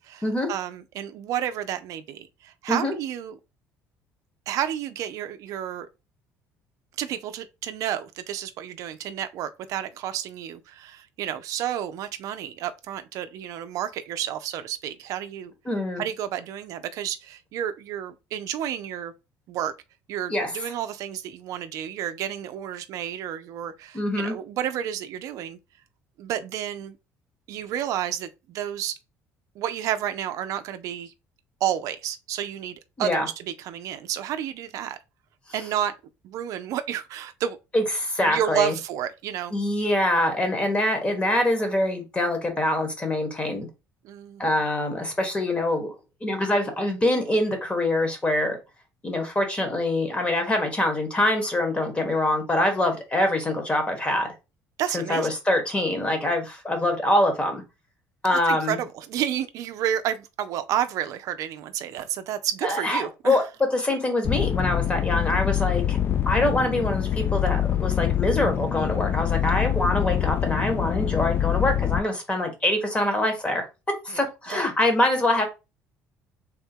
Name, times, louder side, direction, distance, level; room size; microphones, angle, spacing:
voice 1, 0.5-3.3 4.5-5.9 7.0-15.5 16.0-19.1 19.5-19.7 20.1-25.6 26.2-27.0 27.5-29.0 29.6-31.1 31.6-35.0 35.5-35.9 36.2-37.6 38.2-39.5 44.0-44.4 54.8-55.3 58.5-63.4 74.1-74.2 74.5-74.6, right 10 dB, 65° right, 0.4 m, -30 dB
voice 2, 15.6-16.0 20.3-20.5 23.9-24.4 33.0-33.3 37.7-38.8 39.5-43.7 44.4-45.9 46.2-48.6 49.0-54.3 54.9-57.6 58.2-58.8 62.6-63.4 63.7-66.0 66.2-73.6 74.0-75.5, left 1 dB, 20° left, 1.3 m, -24 dB
sound 1, 64.2-72.0, left 10 dB, 40° left, 0.3 m, -25 dB
3.6 x 2.2 x 4.3 m
cardioid pair, 105°, 6 cm